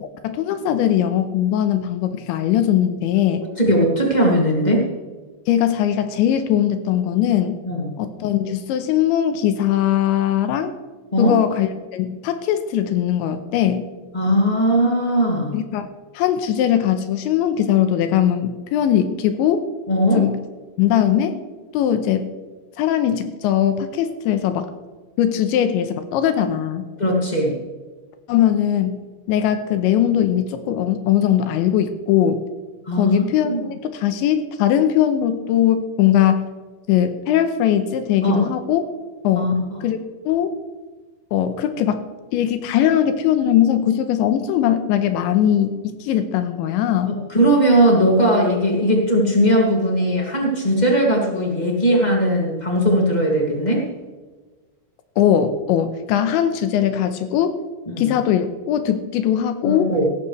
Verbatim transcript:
그러니까 통역사들이 영어 공부하는 방법을 걔가 알려줬는데 어떻게, 어떻게 하면 된대? 걔가 자기가 제일 도움됐던 거는 어, 어떤 뉴스 신문 기사랑 그거 어? 관련된 팟캐스트를 듣는 거였대. 아, 그러니까 한 주제를 가지고 신문 기사로도 내가 한번 표현을 익히고 어? 좀 한 다음에 또 이제 사람이 직접 팟캐스트에서 막 그 주제에 대해서 막 떠들잖아. 그렇지. 그러면은 내가 그 내용도 이미 조금 어느, 어느 정도 알고 있고 거기 아, 표현이 또 다시 다른 표현으로 또 뭔가 그 패러프레이즈 되기도 어, 하고 어 어, 그리고 어 그렇게 막 얘기 다양하게 표현을 하면서 그 속에서 엄청나게 많이 익히게 됐다는 거야. 어, 그러면 너가 이게, 이게 좀 중요한 부분이 한 주제를 가지고 얘기하는 방송을 들어야 되겠네? 어, 어, 그러니까 한 주제를 가지고 응. 기사도 읽고 듣기도 하고 오.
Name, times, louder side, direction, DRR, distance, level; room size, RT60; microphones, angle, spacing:
voice 1, 0.0-3.4 4.7-4.8 5.5-7.6 8.0-10.7 11.2-13.9 15.5-15.9 16.1-19.7 20.1-20.4 20.8-21.4 21.7-22.3 22.8-24.7 25.2-26.8 28.3-29.0 29.3-32.4 33.0-36.4 36.9-38.8 39.2-39.5 39.8-40.0 40.3-40.6 41.3-47.2 55.2-57.6 58.0-59.9, left 10 dB, 80° left, 8 dB, 3.1 m, -20 dB
voice 2, 3.4-4.9 7.6-7.9 11.1-11.3 14.1-15.5 19.9-20.2 27.0-27.5 32.9-33.7 38.2-38.4 39.3-39.8 47.1-53.8 57.9-58.1 59.6-60.1, equal, 35° left, -1 dB, 0.6 m, -19 dB
17.0 x 14.5 x 3.3 m, 1.3 s
omnidirectional pair, 5.4 m